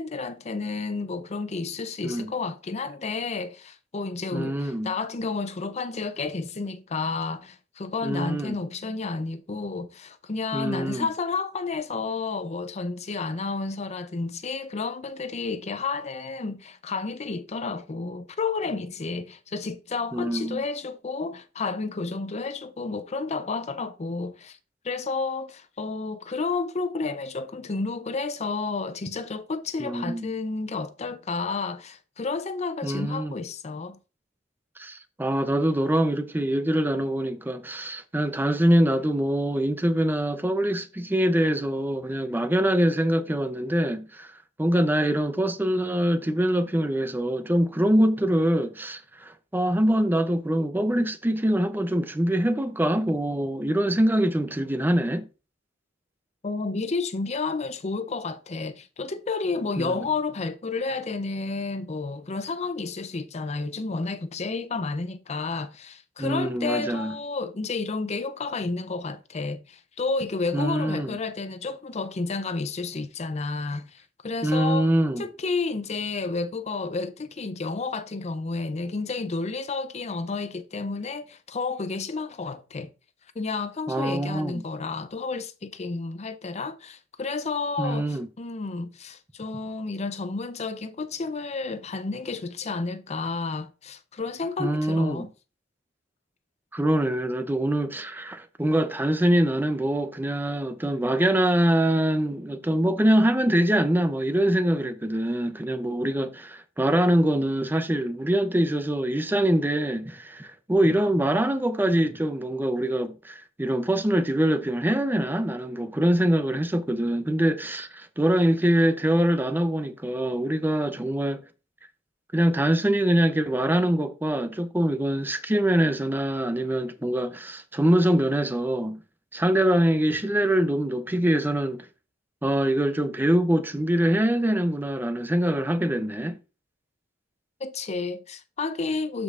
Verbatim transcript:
들한테는 뭐 그런 게 있을 수 있을 것 음, 같긴 한데, 뭐 이제 우리- 나 음, 같은 경우는 졸업한 지가 꽤 됐으니까, 그건 나한테는 음, 옵션이 아니고, 그냥 나는 음, 사설 학원에서 뭐 전직 아나운서라든지 그런 분들이 이렇게 하는 강의들이 있더라고. 프로그램이지. 그래서 직접 코치도 음, 해주고, 발음 교정도 해주고, 뭐 그런다고 하더라고. 그래서 어, 그런 프로그램에 조금 등록을 해서 직접적 코치를 음, 받은 게 어떨까? 그런 생각을 지금 하고 음. 있어. 아, 나도 너랑 이렇게 얘기를 나눠보니까 그냥 단순히 나도 뭐 인터뷰나 퍼블릭 스피킹에 대해서 그냥 막연하게 생각해 왔는데 뭔가 나의 이런 퍼스널 디벨로핑을 위해서 좀 그런 것들을 아, 한번 나도 그럼 퍼블릭 스피킹을 한번 좀 준비해 볼까? 뭐 이런 생각이 좀 들긴 하네. 어, 미리 준비하면 좋을 것 같아. 또 특별히 뭐 음, 영어로 발표를 해야 되는 뭐 그런 상황이 있을 수 있잖아. 요즘 워낙에 국제회의가 많으니까. 그럴 음, 맞아. 때도 이제 이런 게 효과가 있는 것 같아. 또 이게 외국어로 발표를 음, 할 때는 조금 더 긴장감이 있을 수 있잖아. 그래서 음, 특히 이제 외국어, 외- 특히 이제 영어 같은 경우에는 굉장히 논리적인 언어이기 때문에 더 그게 심한 것 같아. 그냥 평소에 얘기하는 아, 거랑 또 퍼블릭 스피킹 할 때랑 그래서 음. 음, 좀 이런 전문적인 코칭을 받는 게 좋지 않을까 그런 생각이 음, 들어. 그러네. 나도 오늘 뭔가 단순히 나는 뭐 그냥 어떤 막연한 어떤 뭐 그냥 하면 되지 않나 뭐 이런 생각을 했거든. 그냥 뭐 우리가 말하는 거는 사실 우리한테 있어서 일상인데 뭐 이런 말하는 것까지 좀 뭔가 우리가 이런 퍼스널 디벨로핑을 해야 되나? 나는 뭐 그런 생각을 했었거든. 근데 너랑 이렇게 대화를 나눠보니까 우리가 정말 그냥 단순히 그냥 이렇게 말하는 것과 조금 이건 스킬 면에서나 아니면 뭔가 전문성 면에서 상대방에게 신뢰를 좀 높이기 위해서는 어, 이걸 좀 배우고 준비를 해야 되는구나라는 생각을 하게 됐네. 그치. 하긴 뭐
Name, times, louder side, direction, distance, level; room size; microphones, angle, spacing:
voice 1, 0.0-24.6 24.8-34.0 56.4-74.9 75.2-82.9 83.4-95.3 137.6-139.2, left 4 dB, 35° left, 0.5 m, -31 dB
voice 2, 4.3-4.9 8.0-8.6 10.5-11.1 20.1-20.6 29.8-30.3 32.8-33.4 34.8-44.3 44.6-55.3 59.8-60.1 66.2-67.1 70.5-71.2 74.4-75.2 83.9-84.6 87.8-88.3 94.6-95.3 96.7-121.4 122.3-129.0 129.3-131.9 132.4-136.4, right 1 dB, 10° right, 0.6 m, -24 dB
13.0 x 5.2 x 2.5 m
head